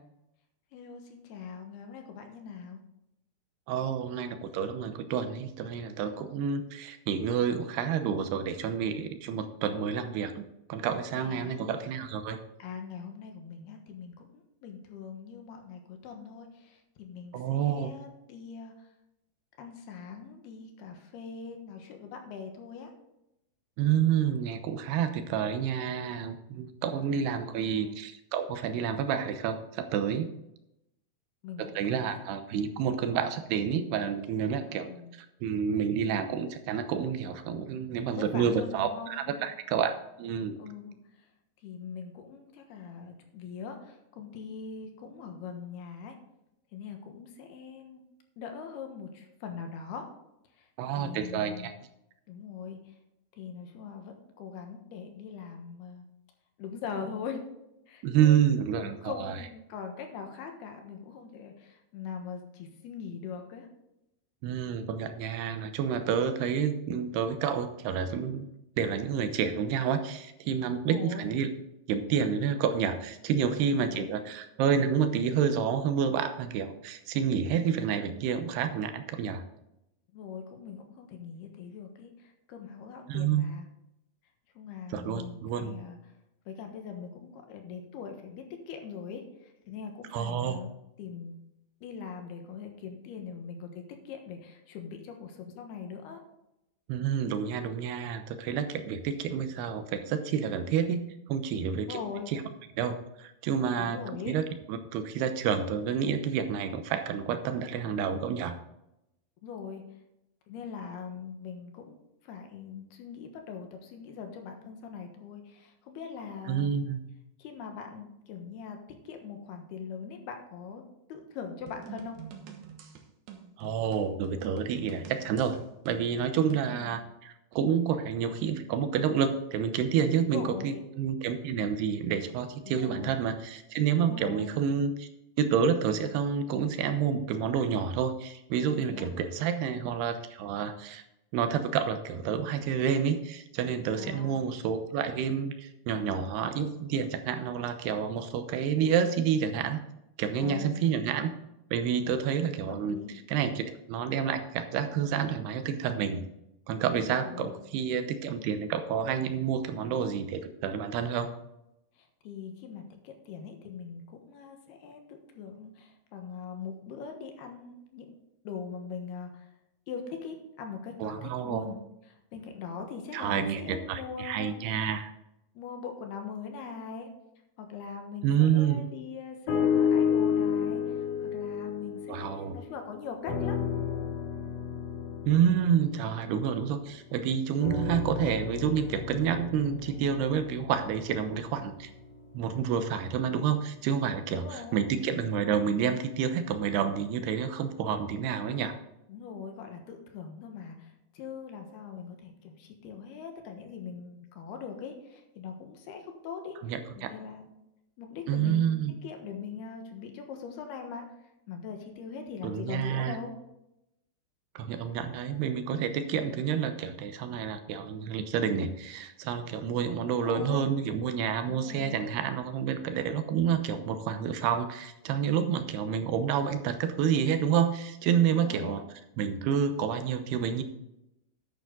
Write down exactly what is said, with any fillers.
Hello, xin chào, ngày hôm nay của bạn như nào? Ồ, hôm nay là buổi tối là ngày cuối tuần ấy, cho nên là tớ cũng nghỉ ngơi cũng khá là đủ rồi để chuẩn bị cho một tuần mới làm việc. Còn cậu thì sao? Ngày hôm nay của cậu thế À, nào rồi? à, ngày hôm nay của mình á, thì mình cũng bình thường như mọi ngày cuối tuần thôi. Thì mình sẽ Ồ, đi ờ, ăn sáng, đi cà phê, nói chuyện với bạn bè thôi á. ừm, nghe cũng khá là tuyệt vời đấy nha. Cậu đi làm thì Ừm, cậu có phải đi làm vất vả hay không? Sắp tới, mình tớ cũng thấy không là, ờ, hình như có một cơn bão sắp đến ấy, và nếu là, kiểu, ồ, ừm, mình đi làm cũng chắc chắn là cũng, kiểu, cũng nếu mà vượt vất mưa vả vượt hơn gió đúng cũng khá là vất vả không? đấy cậu ạ. Ừm, Ừ, thì mình cũng chắc là trộm vía công ty cũng ở gần nhà ấy, thế nên là cũng sẽ đỡ hơn một phần nào đó. Thì Ồ, tuyệt vời nha. đúng rồi, thì nói chung là vẫn cố gắng để đi làm, ờ, đúng giờ thôi, chứ Ừm, đúng rồi, đúng cũng rồi. không còn cách nào khác cả, mình cũng không thể nào mà chỉ xin nghỉ được ấy. Ừm, công nhận nha. Nói chung là tớ thấy, ừm, tớ với cậu ấy, kiểu là, cũng đều là những người trẻ giống nhau ấy, thì mà mục Đúng đích cũng phải rồi, đi kiếm tiền đấy cậu nhỉ? Chứ nhiều khi mà chỉ ừm, là hơi nắng một tí, hơi gió, hơi mưa bão là, kiểu, xin nghỉ hết cái việc này việc kia cũng khá là ngại cậu nhỉ? đúng rồi, cũng mình cũng không thể nghỉ như thế được ấy, cơm áo gạo tiền Ừm, mà. Chung là chuẩn luôn, mình chuẩn luôn. phải, ờ với cả bây giờ mình cũng, gọi là, đến tuổi phải biết tiết kiệm rồi ấy, thế nên là cũng phải, Ồ, ờ, tìm đi làm để có thể kiếm tiền để mà mình có thể tiết kiệm để chuẩn bị cho cuộc sống sau này nữa. ừm, đúng nha, đúng nha. Tớ thấy là, kiểu, việc tiết kiệm bây giờ phải rất chi là cần thiết ấy, không chỉ đối với, Đúng kiểu, giới rồi, trẻ bọn mình đâu. chứ đúng mà thậm rồi chí ấy. là, kiểu, từ khi ra trường tớ cứ nghĩ là cái việc này cũng phải cần quan tâm đặt lên hàng đầu cậu nhỉ? Đúng rồi, thế nên là mình cũng phải suy nghĩ bắt đầu tập suy nghĩ dần cho bản thân sau này thôi. Không biết là Ừm. khi mà bạn, kiểu như là, tiết kiệm một khoản tiền lớn ấy, bạn có tự thưởng cho bản thân không? Ồ, đối với tớ thì là chắc chắn rồi. Bởi vì nói chung là cũng có phải nhiều khi cũng phải có một cái động lực để mình kiếm tiền chứ, Đúng mình có ki rồi, ưm, kiếm tiền để làm gì? Để cho chi đúng tiêu cho bản thân rồi, mà. Chứ nếu mà, đúng kiểu, mình rồi. không như tớ là tớ sẽ không cũng sẽ mua một cái món đồ nhỏ thôi. Ví dụ như là, Thế kiểu, à? quyển sách này, hoặc là, kiểu, à nói thật với cậu là, kiểu, tớ cũng hay chơi game ấy, cho nên tớ sẽ mua À, một số cái loại game nhỏ nhỏ, ít tiền chẳng hạn, hoặc là, kiểu, một số cái đĩa xê đê chẳng hạn, kiểu, nghe nhạc xem ồ, phim chẳng hạn. Bởi vì tớ thấy là, kiểu, hợp ừm, lý. cái này, kiểu, nó đem lại cái cảm giác thư giãn, thoải mái cho tinh thần mình. Còn cậu thì sao? Cậu Ồ, khi, a, tiết kiệm tiền thì cậu có hay những mua cái món đồ gì để tự thưởng cho bản thân không? thì khi mà tiết kiệm tiền ấy thì mình cũng, a, sẽ tự thưởng bằng, ờ, một bữa đi ăn những đồ mà mình, ờ, yêu thích ấy, ăn một cách thỏa thích Wow! luôn. Bên cạnh đó thì chắc là Trời, mình nghe tuyệt sẽ vời, nghe mua hay nha! mua bộ quần áo mới này, hoặc là mình sẽ Ừm, đi, ơ, xem, ơ, idol này, hoặc là mình sẽ wow! nói chung là có nhiều cách lắm. Ừm, trời, đúng rồi, đúng rồi. Bởi vì chúng ta có thể ví dụ như, kiểu, cân nhắc, ừm, chi tiêu đối với cái khoản đấy chỉ là một cái khoản một vừa phải thôi mà, đúng không? Chứ không phải là, kiểu, Đúng mình rồi, tiết kiệm được mười đồng mình đem đi tiêu hết cả mười đồng thì như thế nó không phù hợp tí nào ấy nhỉ? đúng rồi, gọi là tự thưởng thôi mà, chứ làm sao mà mình có thể, kiểu, chi tiêu hết tất cả những gì mình có được ấy, thì nó cũng sẽ không tốt ấy. Công nhận, công Bởi nhận. vì là mục đích của mình Ừm, tiết kiệm để mình, ờ, chuẩn bị cho cuộc sống sau này mà, mà bây giờ chi tiêu hết thì làm đúng gì còn gì nữa nha. đâu. Công nhận, công nhận đấy. Mình mình có thể tiết kiệm thứ nhất là, kiểu, để sau này là, kiểu, lập gia đình này, sau đó, kiểu, mua những món đồ Đúng lớn hơn rồi, như kiểu mua nhà, mua đúng xe rồi, chẳng hạn, hoặc là bên cạnh đấy nó cũng là, kiểu, một khoản dự phòng trong những lúc mà, kiểu, mình ốm đau bệnh tật các thứ gì hết, đúng không? Chứ nếu mà, đúng kiểu, à, rồi, mình cứ có bao nhiêu tiêu bấy nhiêu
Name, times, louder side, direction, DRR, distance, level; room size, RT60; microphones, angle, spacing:
voice 1, 0.7-2.8 11.1-11.6 12.6-18.9 19.6-22.9 26.9-27.9 31.4-32.2 34.7-35.1 38.1-39.4 40.6-41.0 41.6-46.2 46.7-48.0 48.4-50.1 50.6-50.7 51.0-51.8 52.3-52.8 53.4-56.0 56.6-57.4 57.9-58.4 58.8-63.7 70.9-71.3 73.7-74.2 80.1-83.7 84.6-86.0 86.5-90.7 91.0-91.4 91.8-96.2 101.9-102.3 103.8-104.3 109.4-109.8 110.5-112.0 112.2-116.8 117.4-118.8 119.0-120.8 121.1-122.2 126.6-127.0 130.3-130.8 132.7-133.2 134.0-134.5 138.9-139.1 144.0-144.4 150.4-150.8 152.7-153.2 157.0-157.5 162.0-168.2 168.4-169.5 169.9-171.8 172.3-174.5 175.5-177.1 177.6-183.6 194.3-194.9 199.1-206.6 207.0-207.5 208.0-211.0 211.5-213.3 220.2-220.7 221.5-222.0 228.3-228.8, left 6 dB, 75° left, 5 dB, 3.2 m, -41 dB
voice 2, 3.7-12.4 17.3-17.9 23.8-30.3 31.6-40.6 50.8-51.7 58.0-59.4 64.4-68.5 68.8-71.5 71.9-79.4 83.1-83.4 84.9-85.7 90.1-90.6 96.9-101.0 101.3-102.0 102.3-102.4 102.8-104.0 104.3-104.4 104.7-108.6 116.5-117.0 123.6-125.6 125.9-135.1 135.4-141.0 141.3-149.8 150.2-151.3 151.7-153.0 153.3-156.2 156.7-161.3 171.0-171.7 173.1-175.1 178.2-178.8 182.1-182.6 185.3-191.9 192.3-198.8 206.6-207.1 208.3-208.9 212.4-213.2 214.6-228.8 229.2-230.6, right 8 dB, 80° right, 9 dB, 2.9 m, -29 dB
sound 1, 121.7-126.7, right 8 dB, 65° right, 2.1 m, -46 dB
sound 2, 179.5-182.8 183.2-187.0 187.6-191.8 192.5-192.6, left 7 dB, 55° left, 3.0 m, -31 dB
11.0 x 8.9 x 3.9 m, 0.85 s
omnidirectional pair, 4.8 m